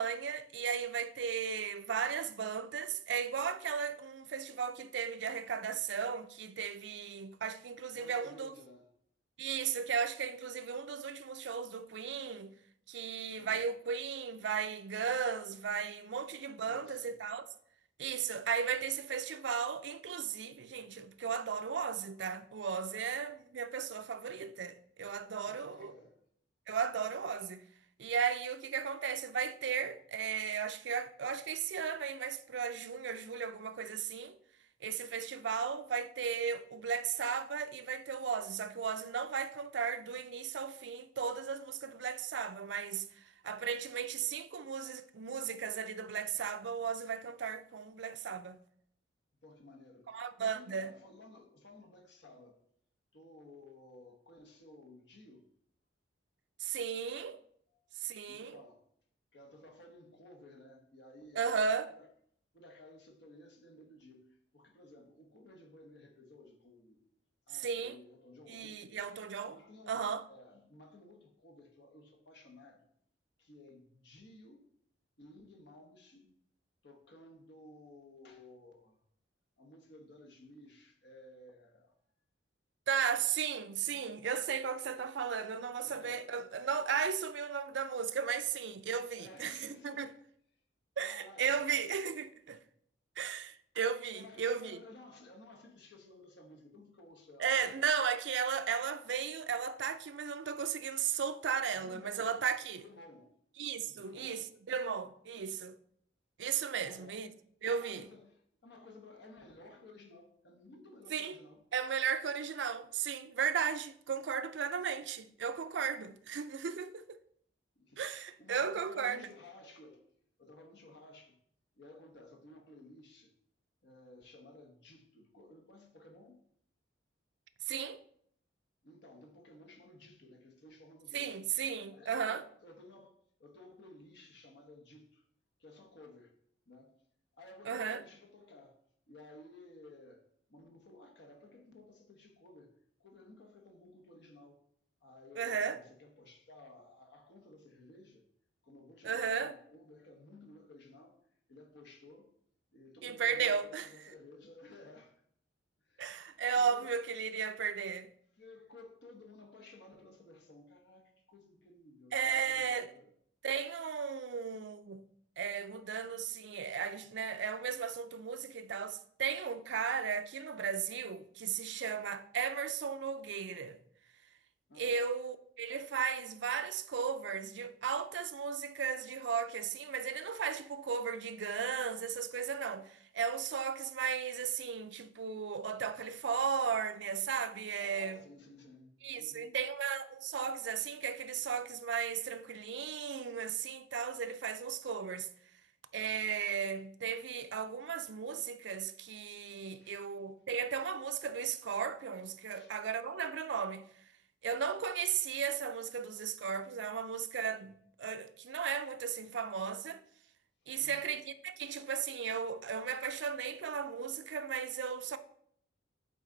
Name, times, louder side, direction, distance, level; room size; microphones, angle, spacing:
voice 1, 0.0-8.5 9.4-12.5 12.9-17.5 18.0-25.9 26.7-27.6 28.0-34.4 34.8-43.1 43.4-48.6 50.1-50.9 56.6-57.4 58.0-58.6 61.3-61.9 67.5-68.0 68.5-69.6 69.9-70.2 82.9-90.1 91.0-92.6 93.2-94.8 97.4-102.8 103.6-105.8 106.4-107.3 107.6-108.1 111.1-111.4 111.7-117.2 118.0-119.3 127.7-128.0 131.1-132.4 137.7-138.0 145.4-145.8 149.0-149.5 153.0-153.9 156.0-158.1 162.1-162.9 163.4-165.0 165.4-173.8 174.8-188.2 189.0-195.3 195.9-203.8 204.4-207.7 208.0-210.0 210.7-215.2, right 7 dB, 70° right, 0.4 m, -35 dB
voice 2, 7.9-8.9 13.3-13.6 16.7-17.1 25.4-26.2 49.4-52.6 53.1-55.5 57.7-57.8 58.3-58.8 59.3-62.0 62.5-67.1 67.5-69.1 69.4-72.9 73.4-74.7 75.2-76.3 76.8-79.0 79.6-81.9 85.8-86.6 89.1-90.1 91.0-91.7 94.1-97.6 101.7-102.4 102.8-103.4 103.9-104.4 106.7-107.4 107.7-111.6 117.8-120.0 120.4-121.4 121.7-123.3 123.8-126.4 128.8-131.4 131.9-135.2 135.6-136.3 136.7-136.9 137.3-138.8 139.1-140.2 140.5-144.6 145.0-148.2 148.6-151.2 151.5-152.3 152.7-155.2 155.8-157.0 158.4-163.1 174.7-174.9 187.8-189.6 199.5-200.1 202.4-202.8 210.7-211.0, left 2 dB, 65° left, 1.1 m, -56 dB
8.2 x 3.9 x 3.8 m
head